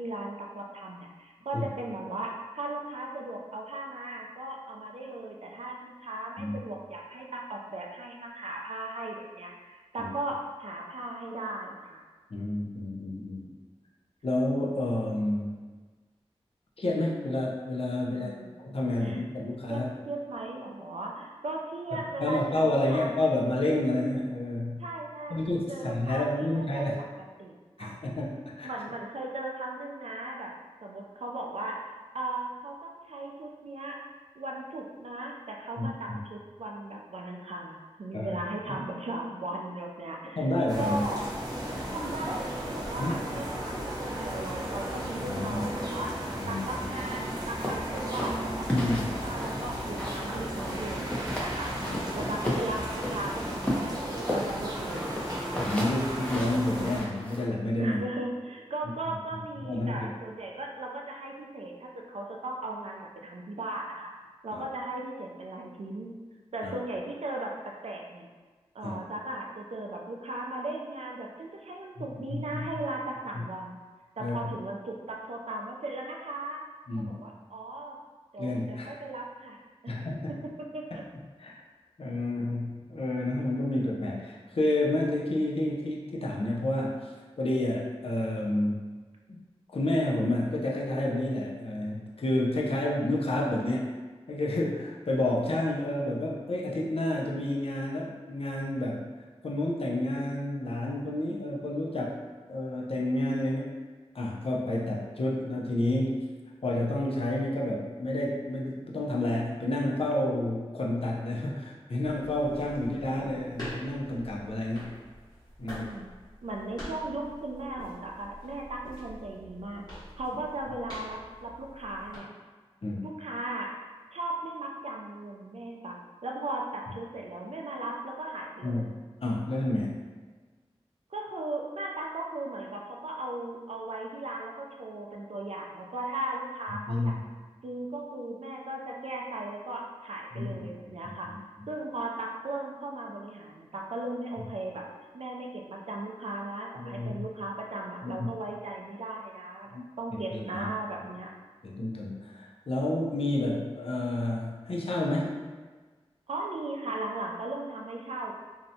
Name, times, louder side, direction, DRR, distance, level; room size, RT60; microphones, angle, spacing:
voice 1, 0.0-12.0 18.1-18.5 19.0-19.2 19.7-23.4 24.8-25.4 25.7-26.9 27.2-27.9 28.6-30.5 30.8-31.8 32.1-34.0 34.4-40.5 40.8-41.3 41.9-46.1 46.5-51.7 52.1-55.2 57.8-64.1 64.4-66.1 66.5-67.5 67.8-68.3 68.7-73.8 74.2-76.6 77.0-78.0 78.3-79.9 80.7-81.0 115.6-116.1 116.4-122.3 123.0-123.7 124.1-126.0 126.2-128.9 131.1-137.1 137.6-141.3 141.7-144.8 145.1-151.3 156.3-158.3, right 2 dB, 75° right, 0 dB, 0.4 m, -37 dB
voice 2, 12.3-13.5 14.2-15.5 16.8-18.3 18.6-19.9 21.9-24.8 25.3-27.0 27.8-28.7 35.8-36.2 38.1-38.4 40.3-41.0 43.0-43.2 45.2-45.6 46.4-46.8 48.7-49.1 51.8-51.9 54.3-54.4 55.5-58.0 59.6-60.1 64.5-64.6 66.6-66.7 68.8-68.9 72.0-72.7 73.3-73.4 74.2-74.4 76.9-77.2 78.4-78.9 79.9-80.3 80.9-81.0 81.4-81.5 82.0-87.1 87.4-88.8 89.3-89.4 89.7-94.0 94.3-99.1 99.4-102.2 102.5-103.8 104.1-106.3 106.6-115.0 115.6-115.9 122.8-123.1 128.6-128.9 129.2-130.0 136.9-137.2 140.3-140.6 141.3-141.4 146.8-147.3 148.0-148.3 149.7-149.8 150.3-150.7 151.6-155.4, left 1 dB, 60° left, -3 dB, 0.5 m, -30 dB
sound 1, 40.7-57.0, equal, 35° right, 0.6 m, -35 dB
sound 2, 47.6-50.3 50.6-51.5 51.8-53.2 53.6-57.4, left 1 dB, 10° left, 0.5 m, -33 dB
sound 3, 112.0-122.2, equal, 40° left, 1.2 m, -46 dB
2.6 x 2.1 x 2.6 m, 1.4 s
wide cardioid pair, 65°, 11 cm